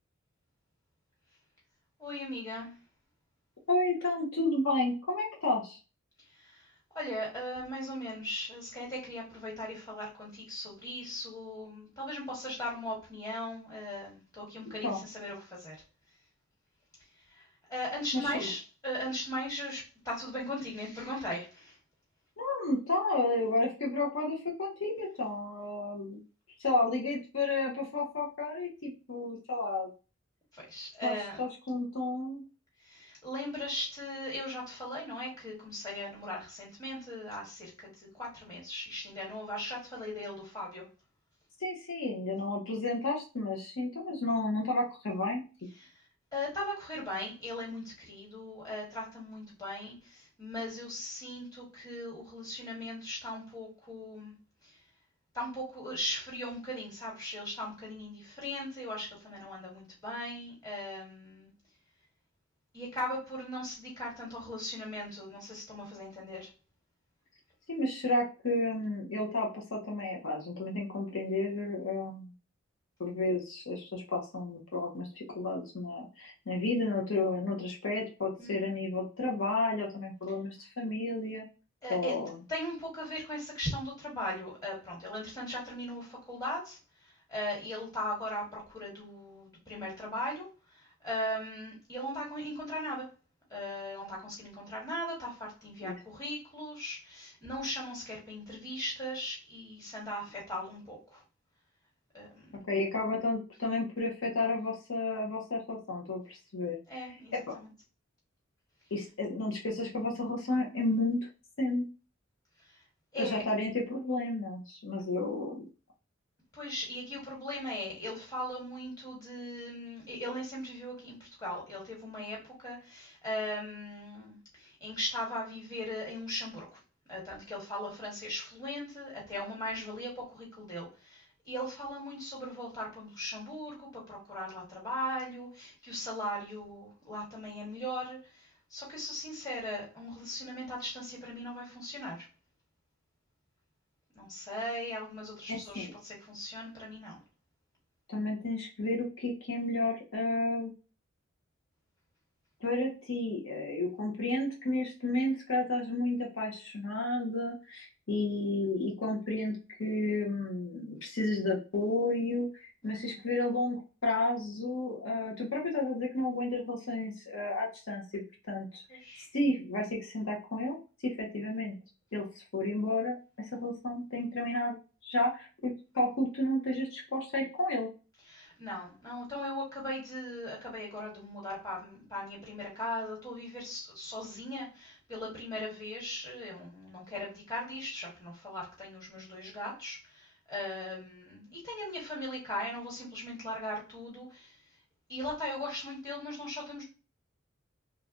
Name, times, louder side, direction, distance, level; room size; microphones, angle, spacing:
voice 1, 2.0-2.7 6.4-6.7 6.9-15.7 17.3-21.8 30.5-31.4 32.8-40.9 45.8-45.9 46.3-54.3 54.6-54.8 55.3-61.5 62.7-66.5 78.4-78.6 81.8-82.2 82.5-86.8 87.3-90.5 90.7-93.1 93.5-101.2 102.1-102.6 106.9-107.7 113.1-113.4 116.5-126.8 127.1-142.3 144.1-147.2 162.8-163.2 168.9-169.3 178.3-194.6 195.1-196.8, left 1 dB, 20° left, 1.3 m, -39 dB
voice 2, 3.7-5.8 14.8-15.0 18.1-18.5 22.4-26.2 26.6-29.9 31.0-32.4 41.6-45.4 67.7-72.3 73.0-81.4 81.9-82.3 95.8-95.9 102.5-106.8 107.3-107.6 108.9-111.2 111.6-111.8 113.2-115.7 145.5-145.9 148.1-150.7 152.6-168.2 168.5-169.0 169.3-170.8 171.0-171.7 172.1-174.8 175.0-177.9, left 2 dB, 90° left, 0.8 m, -32 dB
3.1 x 2.3 x 2.5 m
head